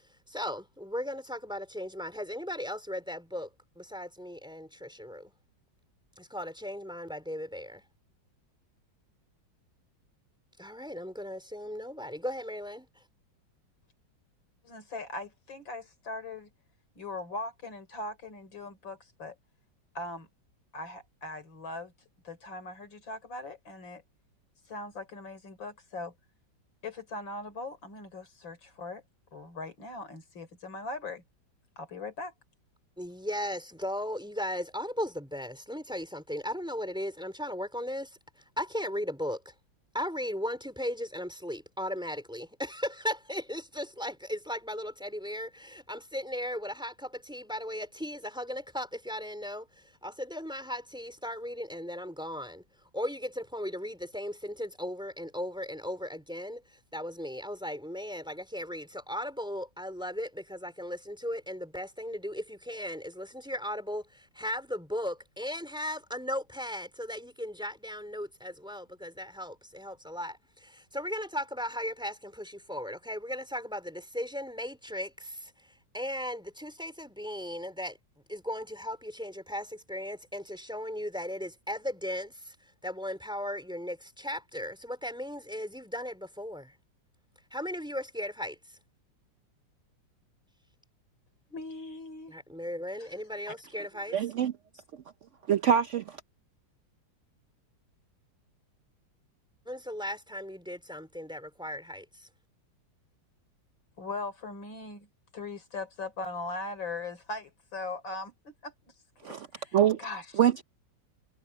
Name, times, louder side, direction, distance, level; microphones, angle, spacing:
voice 1, 0.3-3.5 3.8-5.3 6.2-7.8 10.6-12.9 33.0-38.2 38.6-39.5 39.9-52.6 52.9-56.6 56.9-75.5 75.9-78.0 78.3-82.6 82.8-86.8 87.5-88.8 92.3-94.2 99.7-102.3, equal, ahead, 4.2 m, -37 dB
voice 2, 14.6-16.5 17.0-19.3 19.9-20.3 20.7-21.9 22.2-24.0 24.7-26.1 26.8-29.0 29.3-31.2 31.8-32.3 91.5-92.3 93.5-93.6 104.0-105.1 105.3-108.7 109.3-110.3, left 2 dB, 80° left, 4.5 m, -40 dB
voice 3, 94.1-94.5 95.5-96.2 109.2-109.5 109.7-110.0 110.4-110.6, right 9 dB, 85° right, 0.6 m, -24 dB
omnidirectional pair, 2.0 m